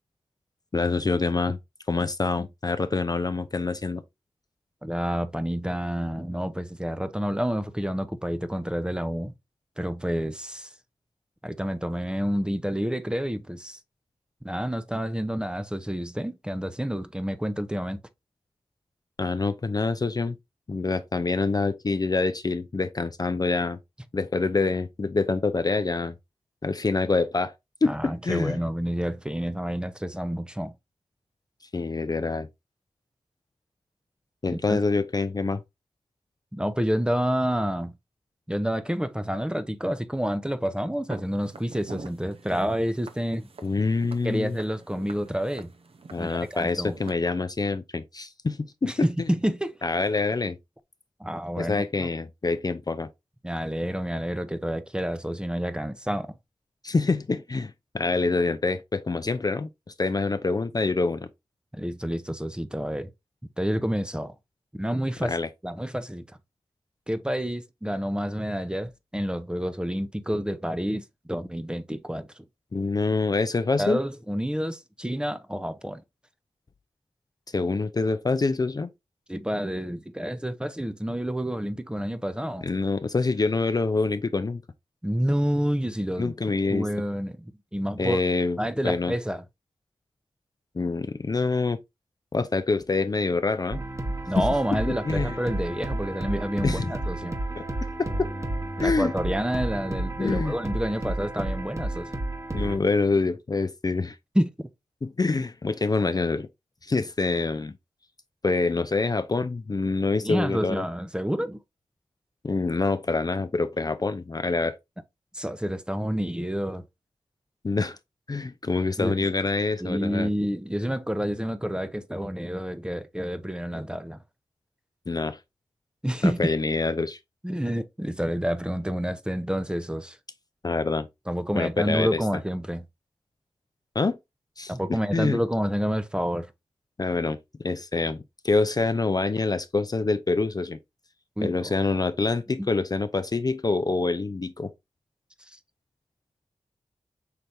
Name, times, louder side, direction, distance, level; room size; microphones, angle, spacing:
voice 1, 0.7-1.6 1.9-4.0 19.2-20.4 20.7-23.8 24.1-26.1 26.6-27.5 27.8-28.6 31.7-32.5 34.4-35.6 43.6-44.6 46.1-49.3 49.8-50.6 51.6-53.1 56.8-59.7 60.0-61.3 65.2-65.5 72.7-74.0 77.5-78.9 82.6-84.6 86.2-86.9 88.0-88.6 88.8-89.1 90.7-91.8 92.3-93.8 94.4-94.5 94.7-95.4 96.6-96.9 97.6-98.3 98.8-99.1 100.2-100.6 102.5-104.2 105.0-106.5 106.8-107.7 108.4-110.8 112.4-114.8 117.6-118.0 118.3-120.3 125.1-125.4 126.2-127.2 130.6-131.1 131.5-132.2 133.9-134.1 134.6-135.4 137.0-140.8 141.4-144.7, left 3 dB, 35° left, 0.4 m, -26 dB
voice 2, 4.8-9.3 9.8-10.7 11.4-13.8 14.4-18.0 27.8-30.7 34.5-34.8 36.5-37.9 38.5-43.5 44.2-45.7 46.2-46.9 48.8-49.7 51.2-52.1 53.4-56.3 61.7-63.1 63.6-64.3 64.7-65.4 65.6-66.3 67.1-72.3 73.8-76.0 79.3-82.7 85.0-86.3 86.7-88.2 88.6-89.4 94.3-97.4 98.8-102.1 104.3-104.7 110.2-111.6 115.3-116.8 119.0-119.3 119.8-124.2 126.0-126.5 127.4-130.2 131.3-132.8 134.7-136.5 141.4-141.8 142.6-142.7, equal, 10° right, 0.6 m, -29 dB
Walk footsteps, 41.1-47.1, right 4 dB, 60° right, 0.7 m, -46 dB
sound 1, 93.7-102.8, right 2 dB, 25° right, 1.1 m, -31 dB
5.7 x 3.3 x 2.6 m
cardioid pair, 50°, 11 cm